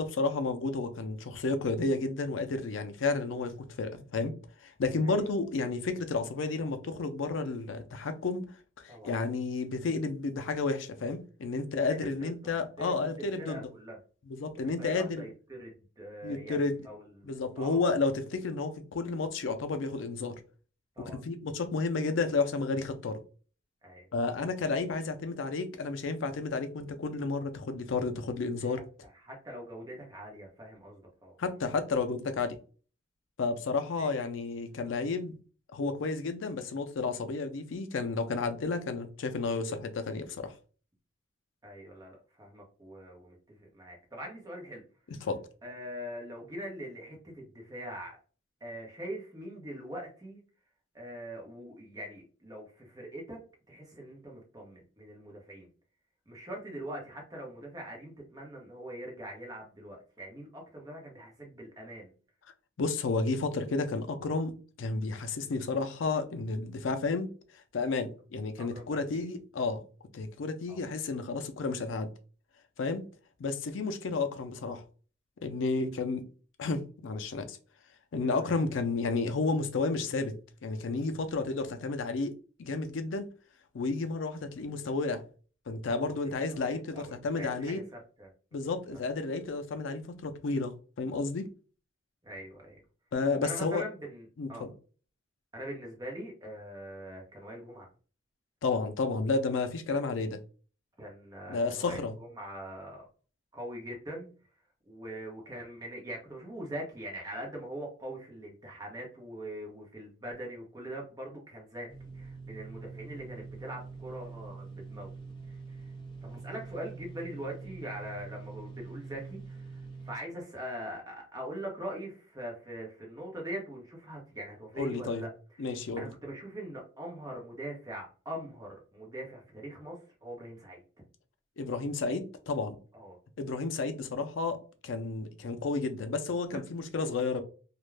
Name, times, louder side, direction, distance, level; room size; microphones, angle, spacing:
voice 1, 0.0-4.3 4.6-8.4 8.8-13.6 14.3-15.2 16.2-16.8 17.2-20.4 21.2-23.2 24.1-28.8 31.4-32.6 33.4-35.4 35.7-40.5 45.2-45.4 62.8-67.3 67.7-69.8 70.1-72.1 72.8-73.0 73.4-74.8 75.4-76.2 76.6-77.6 78.1-80.4 80.6-82.3 82.6-83.3 83.7-85.2 85.7-87.8 88.5-91.4 93.1-93.8 94.4-94.7 98.6-100.4 101.5-102.1 124.8-125.2 125.6-126.1 131.6-132.8 133.4-137.4, left 3 dB, 75° left, 0.4 m, -31 dB
voice 2, 11.5-14.0 14.8-17.3 17.5-17.8 21.0-21.2 23.8-24.1 28.6-31.4 34.0-34.1 41.6-44.8 45.6-48.2 48.6-50.4 50.9-53.4 53.7-55.7 56.3-62.1 68.6-69.3 70.7-70.9 75.8-75.9 78.3-78.5 86.0-88.7 92.2-92.8 93.4-94.6 95.5-97.9 101.0-103.1 103.5-104.3 104.9-115.1 115.5-115.9 116.2-130.8 132.9-133.2, right 1 dB, 20° right, 0.8 m, -43 dB
sound 1, 111.9-120.1, right 4 dB, 25° left, 0.5 m, -45 dB
2.4 x 2.1 x 3.1 m
head